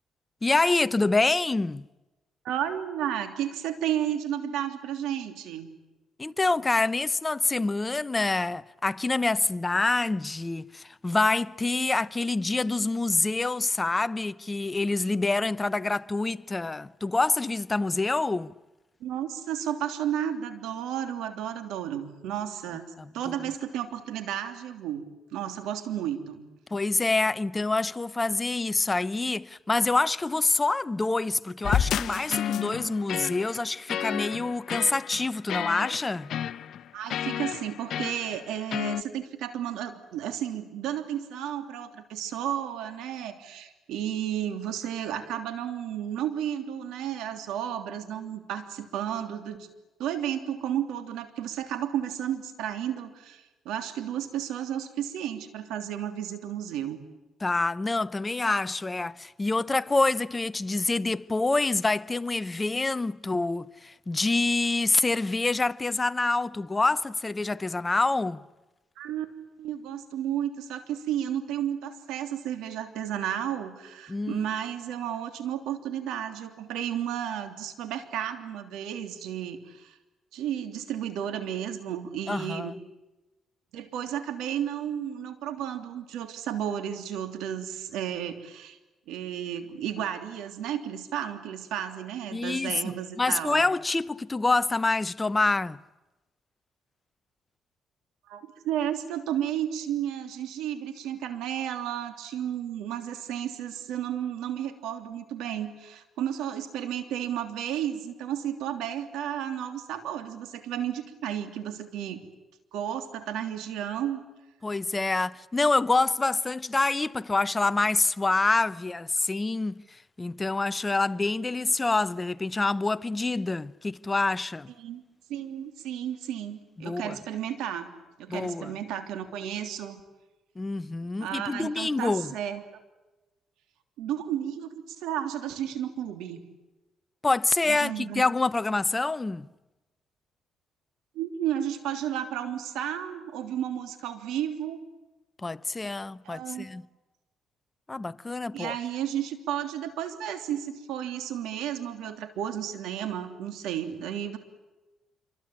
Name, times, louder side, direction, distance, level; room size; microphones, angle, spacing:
voice 1, 0.4-1.9 6.2-18.5 23.0-23.5 26.7-36.3 57.4-68.4 74.1-74.5 82.3-82.8 92.3-95.8 114.6-119.8 120.2-124.7 126.8-127.2 128.3-128.7 130.6-132.3 137.2-139.5 145.4-146.8 147.9-148.8, left 3 dB, 20° left, 0.9 m, -26 dB
voice 2, 2.4-5.7 19.0-25.0 25.3-26.4 36.9-49.7 50.0-57.0 69.0-79.9 80.3-82.7 83.7-88.8 89.1-93.6 98.3-112.2 112.7-114.2 124.8-125.0 125.3-127.9 128.2-130.0 131.2-132.8 134.0-136.4 137.7-138.3 141.1-144.8 146.2-146.7 148.5-154.4, right 10 dB, 90° right, 3.2 m, -33 dB
sound 1, 31.6-39.0, left 10 dB, 70° left, 0.9 m, -31 dB
27.0 x 24.5 x 9.0 m
cardioid pair, 90°, 0 cm